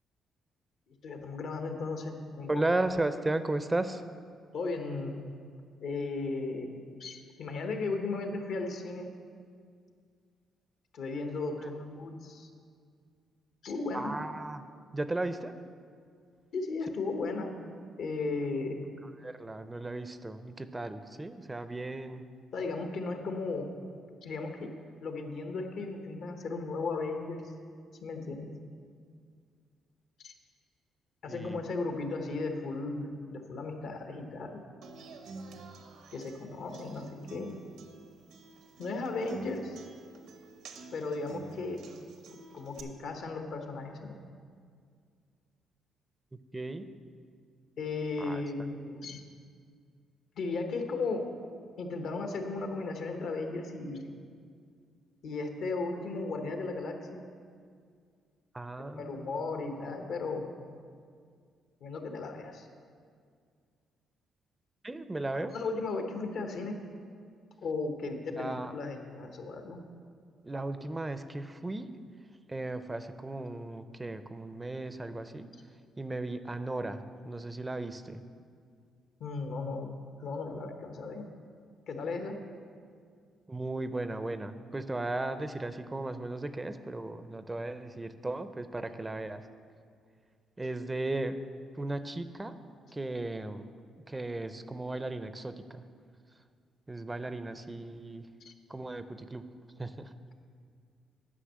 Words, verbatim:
Listo, ya estamos grabando entonces, Nico. Hola Sebastián, ¿cómo estás? Todo bien. Eh, Imagínate que últimamente fui al cine, estuve viendo Thunderbolts. Estuvo buena. Ah, ¿ya te la viste? Sí, sí, Sí, estuvo buena. Eh, a verla, no la he visto. ¿Y qué tal? ¿Sí? O sea, bien. o sea, digamos que no es como, digamos que lo que entiendo es que intentan hacer un nuevo Avengers, ¿si me entiendes? Hacen como Y ese grupito así de full, de full amistades y tal, que se conocen y no sé qué. No es Avengers, pero digamos que como que casan los personajes, ¿sí? ok. Ah, está. Eh, Diría que es como, intentaron hacer como una combinación entre Avengers y, y este último Guardianes de la Galaxia, que con el Ah, humor y tal, pero viendo que te la veas. sí, me la veo. ¿Cuándo la última vez que fuiste al cine o que viste La, películas en casa o algo? la última vez que fui eh, fue hace como, ¿qué? Como un mes, algo así. Y me vi Anora. No sé si la viste. Mm, No, no, no, no me la alcanza a ver. ¿Qué tal es esa? Muy buena, buena. Pues te voy a decir así como más o menos de qué es, pero no te voy a decir todo, pues para que la veas. Es de una chica que, que es como bailarina exótica. Es bailarina así como de puticlub.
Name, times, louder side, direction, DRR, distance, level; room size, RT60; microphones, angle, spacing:
voice 1, 0.9-2.6 4.5-5.2 5.8-9.1 10.9-12.5 13.6-14.2 16.5-17.6 18.0-18.9 22.5-23.7 24.2-24.7 25.0-27.5 28.0-28.5 30.2-30.3 31.2-34.6 36.1-37.6 38.8-39.8 40.9-41.8 42.5-44.2 47.8-49.2 50.3-51.2 51.8-54.1 55.2-57.3 58.9-60.5 61.8-62.7 65.5-66.8 67.6-69.8 79.2-79.9 80.2-81.2 81.9-82.4 98.4-98.5, left 3 dB, 70° left, 4 dB, 1.2 m, -36 dB
voice 2, 2.5-4.0 11.6-11.7 13.9-14.6 14.9-15.5 19.2-22.2 31.3-31.6 46.5-46.9 48.2-48.4 58.5-59.3 64.8-65.5 68.3-68.7 70.4-71.9 72.5-75.5 76.0-78.2 83.5-89.4 90.6-91.4 91.7-92.6 92.9-93.7 94.1-95.8 96.9-98.3 98.7-99.5 99.8-100.1, right 2 dB, 15° right, 11 dB, 0.5 m, -35 dB
Human voice / Acoustic guitar, 34.8-42.8, right 3 dB, 80° right, 0.9 m, -48 dB
10.0 x 5.6 x 7.5 m, 2.1 s
cardioid pair, 90°, 0 cm